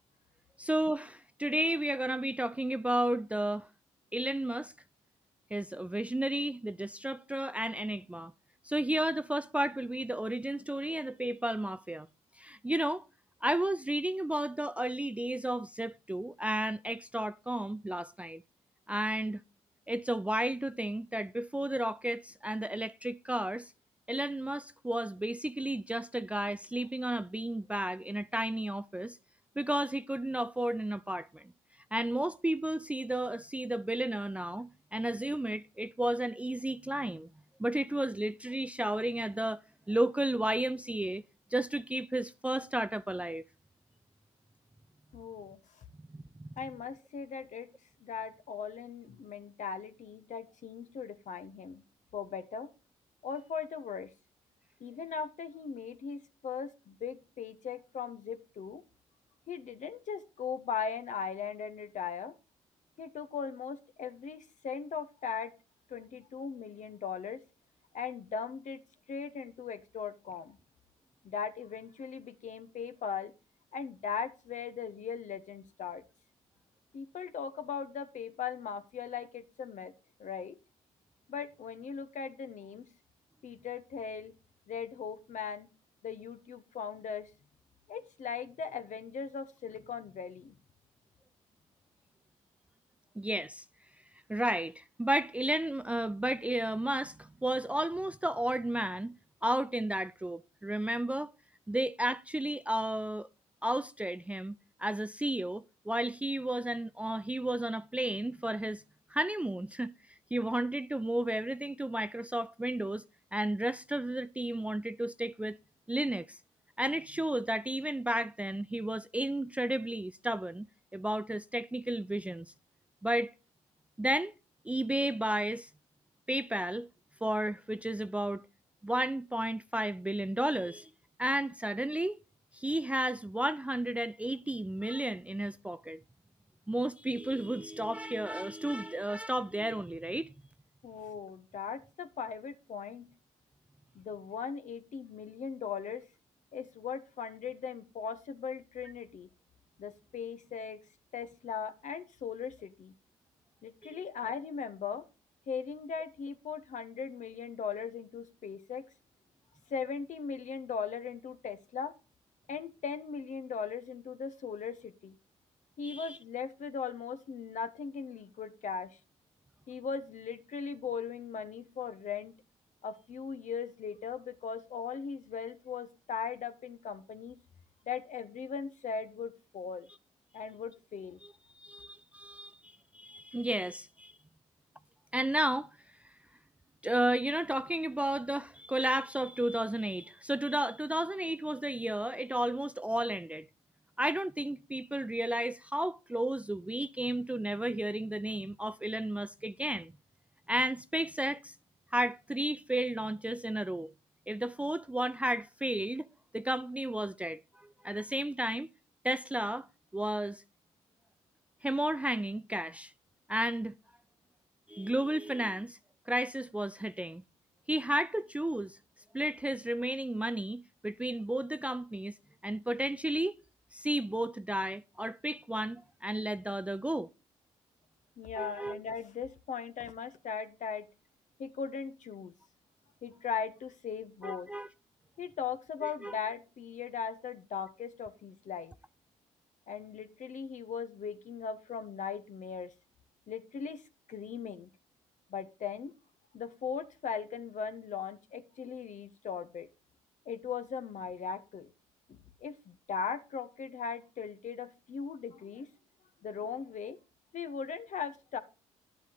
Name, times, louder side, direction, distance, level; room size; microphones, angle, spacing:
voice 1, 0.6-3.7 4.1-4.7 5.5-8.3 8.6-12.1 12.4-13.1 13.4-18.4 18.9-19.4 19.9-23.7 24.1-29.2 29.6-31.5 31.9-37.3 37.6-39.6 39.9-41.2 41.5-43.4 46.1-46.5 93.2-93.6 94.3-99.1 99.4-101.3 101.7-103.3 103.6-108.8 109.1-109.9 110.3-113.0 113.3-115.6 115.9-116.4 116.8-120.7 120.9-122.5 123.0-123.3 124.0-124.3 124.6-125.7 126.3-126.9 127.2-128.4 128.8-130.9 131.2-132.2 132.5-136.0 136.7-140.3 153.9-154.0 165.8-166.2 181.2-184.1 185.1-185.7 186.8-193.5 194.0-199.9 200.5-201.5 201.9-203.9 204.3-206.1 206.3-208.7 209.0-209.7 209.9-210.4 211.6-212.9 213.3-213.7 214.7-215.8 216.1-217.2 217.7-218.8 219.1-222.1 222.4-223.4 223.7-227.1 228.4-228.8 234.2-234.7 235.8-236.1, right 1 dB, 10° right, 0.4 m, -33 dB
voice 2, 45.1-45.8 46.6-47.7 48.0-51.8 52.1-52.7 53.2-54.1 54.8-58.8 59.5-62.3 63.0-65.5 65.9-67.4 67.9-68.8 69.1-70.6 71.2-73.3 73.7-76.0 76.9-79.9 80.2-80.6 81.3-82.9 83.4-84.3 84.7-85.7 86.0-87.3 87.9-90.5 140.8-143.1 143.9-146.0 146.5-149.3 149.8-150.8 151.1-152.9 153.6-155.0 155.5-158.9 159.7-161.9 162.5-165.2 165.8-169.0 169.7-172.4 172.8-177.4 177.9-179.9 180.3-181.2 228.2-230.9 231.4-232.3 233.0-234.5 235.2-238.7 239.7-242.7 243.3-243.8 244.1-244.7 245.3-245.9 246.3-249.7 250.3-251.7 252.1-255.7 256.2-257.0 257.3-258.4, left 6 dB, 50° left, 1.2 m, -39 dB
10.5 x 7.1 x 3.9 m
hypercardioid pair, 50°, 16 cm